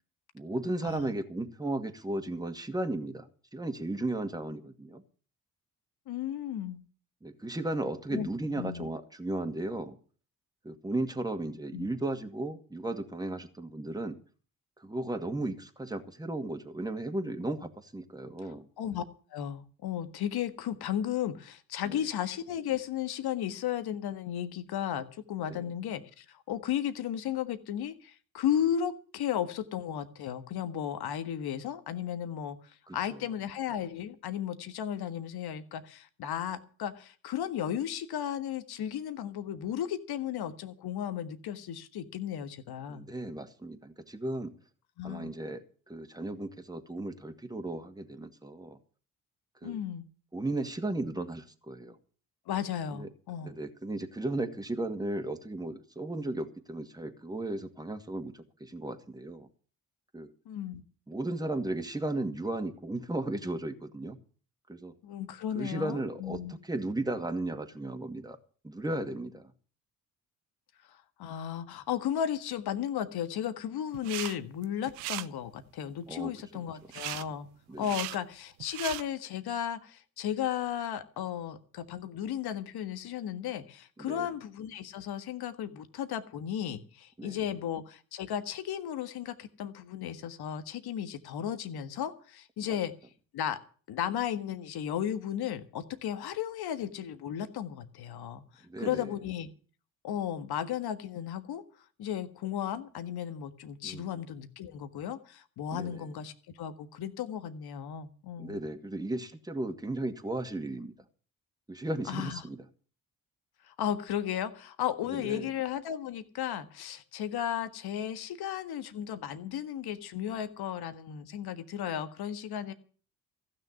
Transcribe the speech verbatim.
모든 사람에게 아. 공평하게 주어진 건 시간입니다. 시간이 제일 중요한 자원이거든요. 음. 네 그 시간을 어떻게 누리냐가 그렇군요. 정하 중요한데요. 그 본인처럼 인제 일도 하시고 육아도 병행하셨던 분들은 그거가 너무 익숙하지 않고 새로운 거죠. 왜냐면 해 본 적이 너무 바빴으니까요. 어 맞아요. 어 되게 그 방금 자기 네. 자신에게 쓰는 시간이 있어야 된다는 얘기가 쪼끔 네. 와닿는 게 어 그 얘기 들으면서 생각했더니 그렇게 없었던 것 같아요. 그냥 뭐 아이를 위해서 아니면은 뭐 아이 그쵸. 때문에 해야 할 일 아니면 뭐 직장을 다니면서 해야 할 일 그러니까 나 그러니까 그런 여유 시간을 즐기는 방법을 모르기 때문에 어쩌면 공허함을 느꼈을 수도 있겠네요 제가. 네 맞습니다. 그러니까 지금 아마 아. 인제 그 자녀분께서 도움을 덜 필요로 하게 되면서 그 음. 본인의 시간이 늘어나셨을 거예요. 근데 맞아요. 어. 네네 근데 이제 그전에 그 시간을 어떻게 뭐 써 본 적이 없기 때문에 잘 그거에 대해서 방향성을 못 잡고 계신 것 같은데요. 그 음. 모든 사람들에게 시간은 유한히 공평하게 주어져 있거든요. 그래서 음 그 그러네요. 시간을 음. 어떻게 누리다 가느냐가 중요한 겁니다. 누려야 됩니다. 아. 아 그 말이 좀 맞는 것 같아요. 제가 그 부분을 몰랐던 것 같아요. 어 놓치고 그쵸, 있었던 것 그쵸. 같아요. 어 네네. 그러니까 시간을 제가 제가 어 그러니까 방금 누린다는 표현을 쓰셨는데 네. 그러한 부분에 있어서 생각을 못 하다 보니 이제 네. 뭐 제가 책임으로 생각했던 부분에 있어서 책임이 이제 덜어지면서 이제 맞습니다. 나 남아 있는 이제 여유분을 어떻게 활용해야 될지를 몰랐던 것 같아요. 그러다 네네. 보니 어 막연하기는 하고 이제 공허함 아니면은 뭐 좀 음. 지루함도 느끼는 거고요. '뭐 하는 네네. 건가?' 싶기도 하고 그랬던 것 같네요. 어. 네네. 그래서 이게 실제로 굉장히 좋아하실 일입니다. 그 시간이 아. 생겼습니다. 아 그러게요. 아 오늘 네네. 얘기를 하다 보니까 제가 제 시간을 좀 더 만드는 게 중요할 거라는 생각이 들어요. 그런 시간을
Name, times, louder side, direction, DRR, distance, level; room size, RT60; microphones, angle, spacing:
voice 1, 0.3-3.3 3.5-5.0 7.2-10.0 10.6-14.2 14.8-18.7 21.8-22.0 25.5-25.7 32.9-33.3 42.9-44.5 45.0-48.8 49.6-49.8 50.3-52.0 52.9-53.1 53.4-59.5 60.1-60.3 61.1-64.2 64.7-64.9 65.5-68.4 68.6-69.5 76.1-76.7 77.7-77.9 84.0-84.3 87.2-87.5 92.6-92.8 98.6-99.2 103.8-104.1 105.7-106.0 108.4-110.9 111.7-112.6 115.1-115.5, right 2 dB, 10° right, 6 dB, 2.2 m, -35 dB
voice 2, 6.1-6.8 8.1-8.3 8.6-8.9 11.7-11.9 18.8-19.0 19.3-43.1 45.0-45.3 49.6-50.1 52.5-53.6 60.5-60.9 65.0-66.6 70.9-77.5 77.8-92.9 93.3-93.6 93.9-99.5 100.0-101.6 102.0-108.6 112.1-112.4 113.6-122.7, left 10 dB, 65° left, 10 dB, 1.6 m, -35 dB
sound 1, 73.9-74.4 74.6-75.3 76.9-77.2 77.7-78.2 78.6-79.0, right 16 dB, 75° right, 0.8 m, -37 dB
15.5 x 6.6 x 9.7 m, 0.41 s
hypercardioid pair, 50°, 41 cm